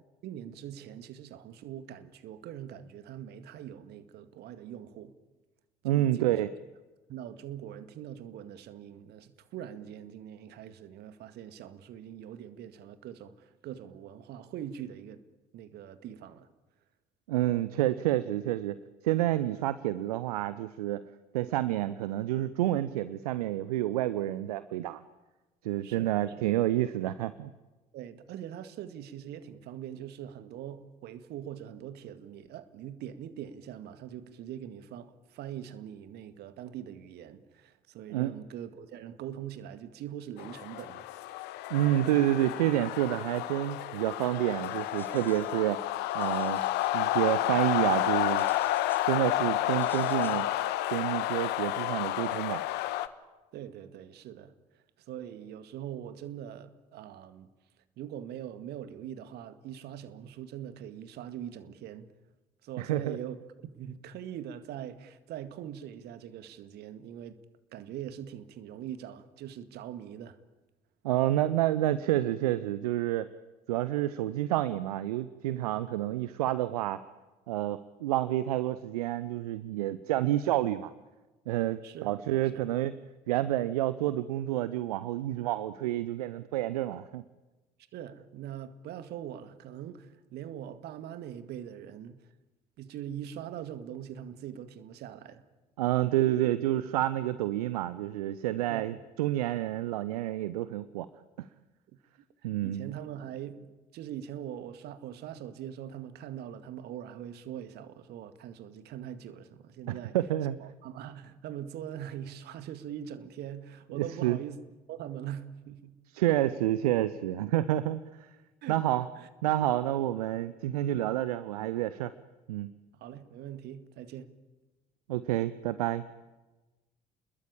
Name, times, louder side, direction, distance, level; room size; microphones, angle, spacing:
voice 1, 0.2-5.1 5.9-6.5 7.1-15.2 15.5-16.5 25.8-26.5 27.9-41.0 53.5-57.5 58.0-62.1 62.6-67.4 67.7-70.4 81.8-82.1 82.5-82.6 87.9-92.3 92.8-95.4 98.7-99.0 101.9-102.0 102.4-110.2 110.6-114.6 114.9-116.0 118.6-118.8 119.2-119.3 122.9-124.3, right 10 dB, 55° right, 2.0 m, -42 dB
voice 2, 5.8-6.5 17.3-18.8 19.0-21.0 21.3-25.0 25.6-27.5 38.1-38.3 41.7-45.8 46.1-46.6 46.9-48.5 49.0-50.5 50.9-52.6 62.8-63.2 71.0-73.3 73.7-77.0 77.5-80.9 81.5-83.0 83.3-87.2 95.8-101.1 101.4-101.5 102.4-102.9 109.9-110.6 113.9-114.4 116.1-118.3 118.7-119.0 119.4-122.1 122.5-122.7 125.1-126.0, right 14 dB, 70° right, 0.8 m, -29 dB
sound 1, 40.4-53.1, left 15 dB, 60° left, 1.3 m, -30 dB
sound 2, 44.5-45.6 46.0-47.4 48.3-49.1 49.7-50.5, left 2 dB, 10° left, 4.9 m, -55 dB
30.0 x 21.5 x 8.8 m
figure-of-eight pair, 50°, 20 cm